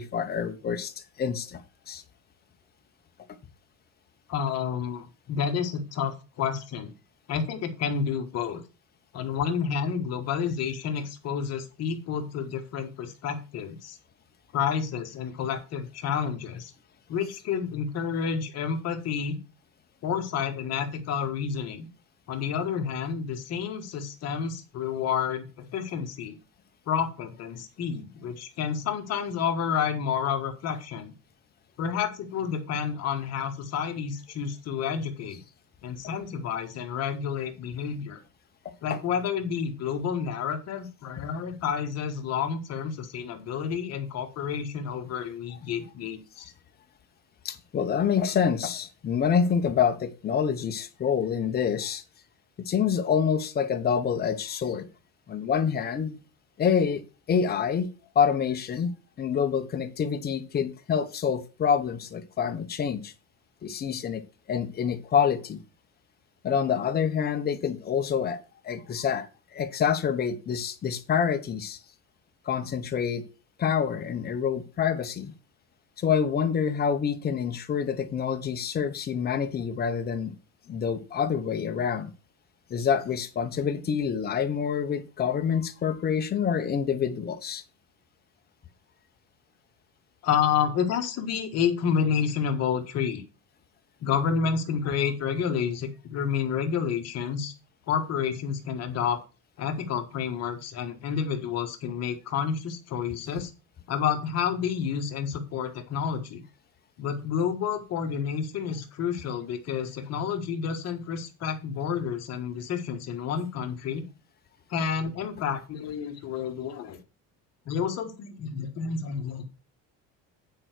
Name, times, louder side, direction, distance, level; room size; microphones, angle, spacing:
voice 1, 0.0-1.6 1.9-2.0 38.6-39.0 47.4-52.0 52.6-54.9 55.3-56.2 56.6-57.0 57.3-57.9 58.1-58.9 59.2-63.1 63.6-64.2 64.5-65.6 66.4-71.8 72.5-73.2 73.6-75.3 76.0-80.3 80.7-82.1 82.7-87.6, left 7 dB, 25° left, 0.9 m, -27 dB
voice 2, 4.3-6.9 7.3-8.6 9.1-14.0 14.5-16.7 17.1-19.4 20.0-21.9 22.3-26.4 26.9-31.1 31.8-35.4 35.8-38.2 38.8-46.5 90.2-93.2 94.0-97.5 97.9-99.2 99.6-103.5 103.9-106.4 107.0-114.1 114.7-117.0 117.6-119.4, left 7 dB, 45° left, 1.4 m, -30 dB
8.8 x 4.6 x 6.0 m
cardioid pair, 170°, 35 cm